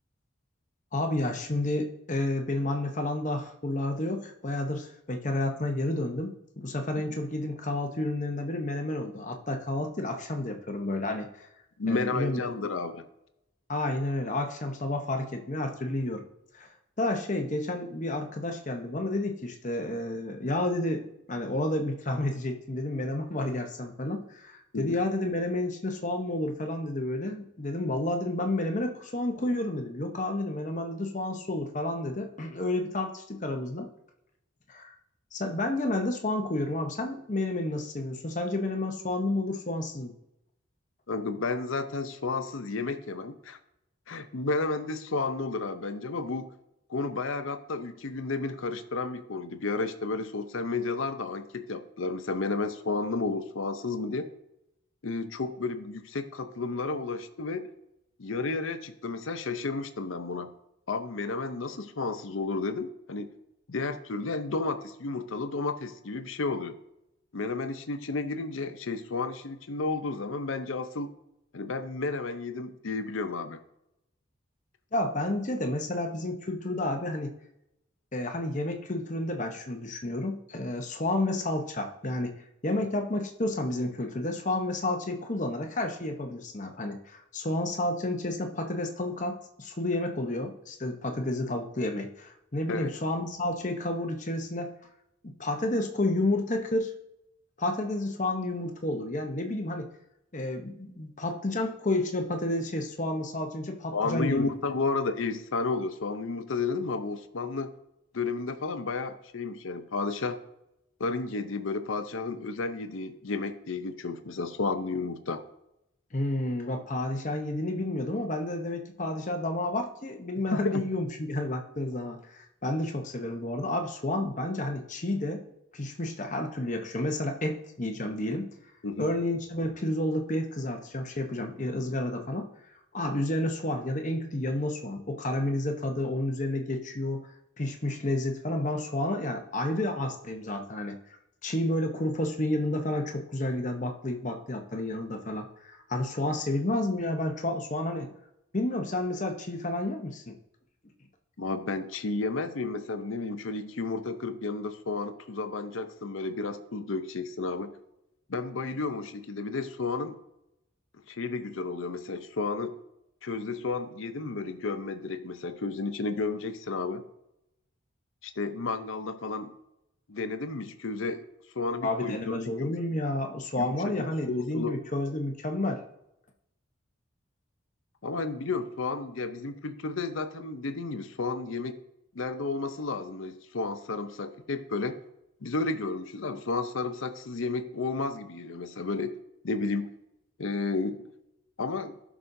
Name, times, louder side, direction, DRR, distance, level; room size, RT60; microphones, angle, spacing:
voice 1, 0.9-11.5 11.8-12.5 13.7-16.2 16.5-16.7 17.0-33.9 34.7-34.9 35.3-40.1 74.9-77.3 78.1-94.7 95.2-96.9 97.6-99.9 100.3-104.5 116.1-125.4 125.7-128.5 129.0-132.5 132.9-137.2 137.6-141.0 141.4-148.1 148.5-150.3 171.8-175.8, left 1 dB, 40° left, 4 dB, 0.9 m, -30 dB
voice 2, 11.8-13.1 24.7-25.0 41.1-43.6 44.1-46.5 46.9-54.3 55.0-57.7 58.2-60.5 60.9-63.3 63.7-66.8 67.3-71.1 71.5-73.6 82.7-82.9 92.7-92.9 103.9-107.7 108.1-110.4 111.0-115.4 120.5-120.8 128.8-129.1 151.4-157.7 158.3-160.2 161.1-162.8 163.2-167.0 168.2-169.5 170.1-171.2 171.6-172.7 173.6-174.7 178.0-181.8 182.1-185.0 185.4-189.1 189.4-189.9 190.4-191.0 191.6-191.9, left 3 dB, 80° left, 9 dB, 0.7 m, -32 dB
14.5 x 6.1 x 2.7 m, 0.84 s
head